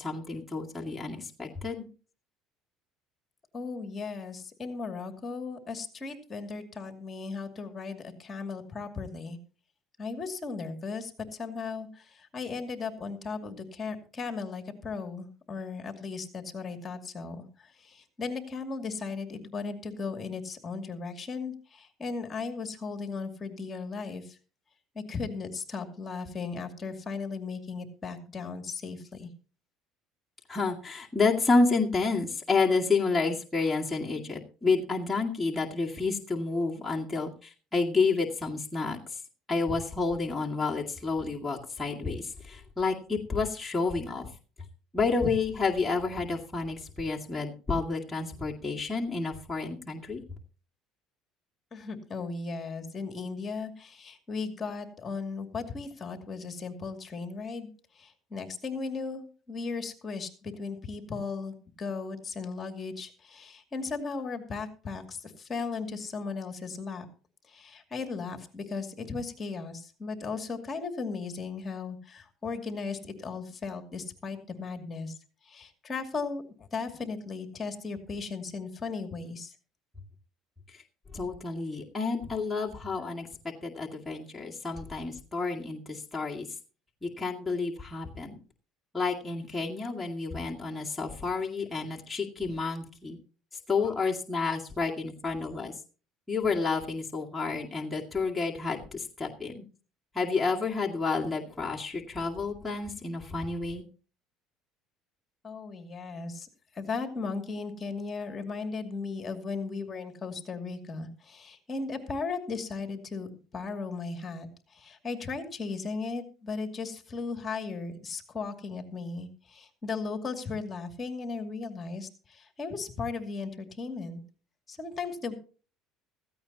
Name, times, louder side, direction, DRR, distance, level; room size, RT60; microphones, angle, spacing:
voice 1, 0.0-1.9 30.5-39.2 39.5-44.3 44.9-50.2 80.7-80.8 81.1-83.3 83.6-86.5 87.0-88.4 88.9-93.2 93.7-95.7 96.3-99.6 100.1-103.9, left 4 dB, 5° left, -3 dB, 2.1 m, -30 dB
voice 2, 3.5-9.4 10.0-24.4 24.9-29.3 51.7-67.1 67.5-75.2 75.4-76.4 76.7-79.5 105.4-124.2 124.7-125.4, left 4 dB, 30° left, 5 dB, 2.4 m, -36 dB
16.0 x 15.0 x 2.9 m, 0.37 s
cardioid pair, 110°, 0 cm